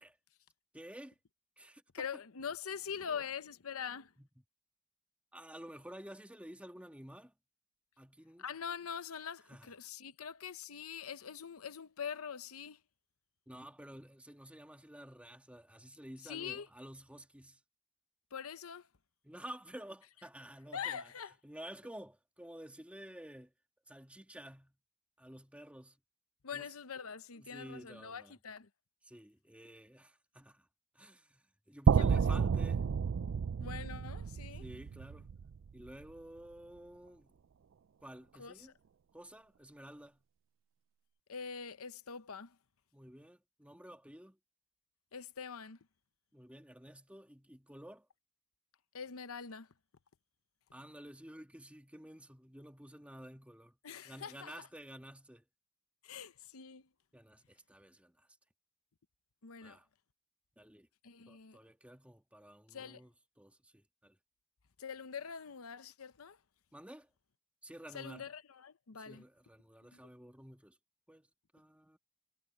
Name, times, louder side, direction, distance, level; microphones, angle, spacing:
voice 1, 0.7-1.1 1.6-2.1 4.2-4.4 5.3-7.3 8.0-8.4 9.5-9.7 13.5-17.6 19.2-21.1 21.4-23.5 23.9-24.8 25.2-26.0 26.5-26.7 27.4-28.3 29.0-30.7 30.9-32.9 34.4-35.4 35.7-37.4 38.0-38.7 39.1-40.2 42.9-44.4 46.3-48.1 50.7-53.8 54.0-55.5 57.1-58.3 59.6-59.9 60.6-60.9 61.3-63.1 63.4-64.2 66.7-67.1 67.6-68.3 69.1-70.8 71.1-71.3 71.5-72.0, equal, 5° right, 2.2 m, -52 dB
voice 2, 1.9-4.1 8.4-12.8 16.2-16.7 18.3-18.9 20.7-21.3 26.4-28.7 31.9-32.3 33.6-34.6 38.4-38.7 41.3-42.6 45.1-45.8 48.9-49.7 53.8-54.5 56.0-56.9 59.4-59.8 61.0-61.6 62.7-63.0 64.8-66.4 67.9-69.2 69.9-70.0, left 7 dB, 90° left, 0.8 m, -44 dB
sound 1, 31.9-35.9, right 6 dB, 60° right, 0.4 m, -30 dB
head